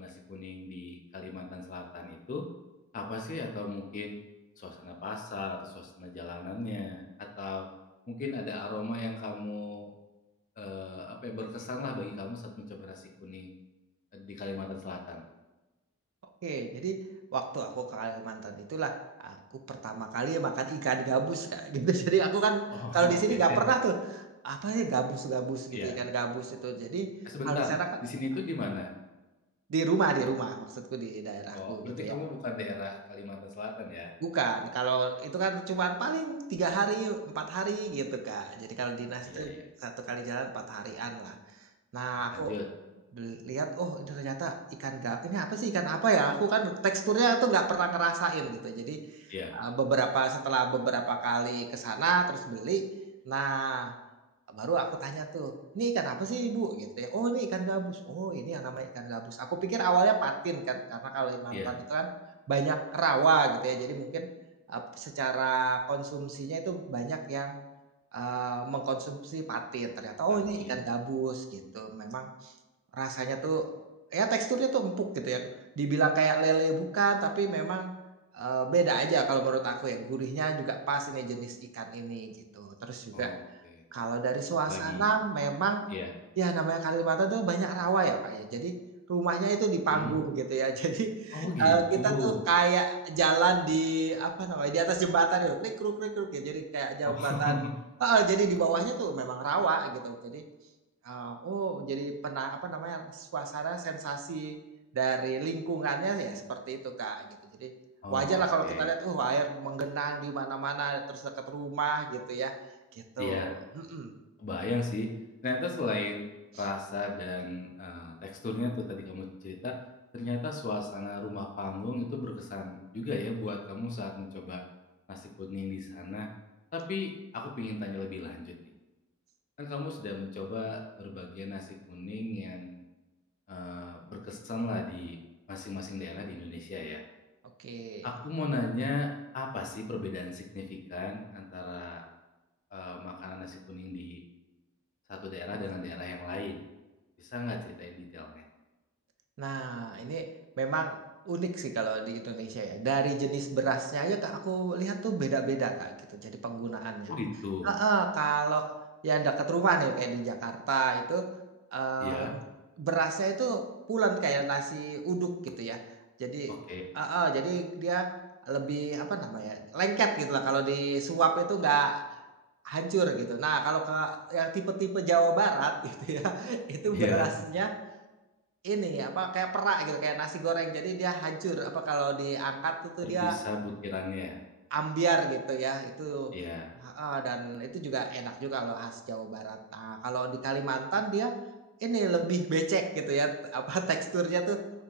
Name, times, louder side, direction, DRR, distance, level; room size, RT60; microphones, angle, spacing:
voice 1, 0.0-2.5 2.9-4.2 4.6-7.7 8.1-9.9 10.6-13.5 14.1-15.2 22.7-23.6 25.7-26.0 27.2-27.7 28.0-28.9 31.5-34.1 39.1-39.7 42.2-42.7 49.3-49.5 61.5-61.7 70.6-70.8 83.1-83.8 84.7-85.0 85.9-86.1 89.7-90.2 91.3-92.4 97.0-97.7 108.0-108.9 113.2-113.5 114.4-115.1 115.4-116.2 116.5-119.8 120.1-124.6 125.1-126.3 126.7-128.5 129.6-132.8 133.5-135.2 135.5-137.0 138.0-142.0 142.7-144.2 145.1-146.6 147.2-148.4 157.1-157.7 162.0-162.3 166.5-166.8 176.9-177.3 183.0-184.4 186.3-186.7, left 3 dB, 35° left, 3 dB, 0.3 m, -36 dB
voice 2, 16.4-17.0 17.3-19.4 19.7-22.7 22.9-27.2 27.5-27.9 29.7-32.2 34.2-39.5 39.8-41.4 41.9-42.5 43.1-49.0 49.5-52.9 53.3-53.9 54.5-62.1 62.5-64.3 64.7-67.6 68.1-72.3 72.9-73.7 74.1-75.5 75.8-77.9 78.3-83.3 83.9-85.9 86.4-88.8 89.1-97.7 98.0-100.4 101.0-104.6 104.9-107.3 107.6-107.7 108.1-112.5 113.0-113.5 113.9-114.1 137.6-138.1 149.4-150.3 150.6-151.0 151.3-157.1 157.6-158.7 159.0-161.3 161.7-162.4 162.8-165.8 166.2-166.5 166.9-168.2 168.5-172.2 172.6-177.8 178.6-183.4 184.7-186.3 186.8-191.4 191.8-194.6, right 5 dB, 65° right, 6 dB, 0.3 m, -29 dB
2.8 x 2.4 x 3.7 m, 1.1 s
head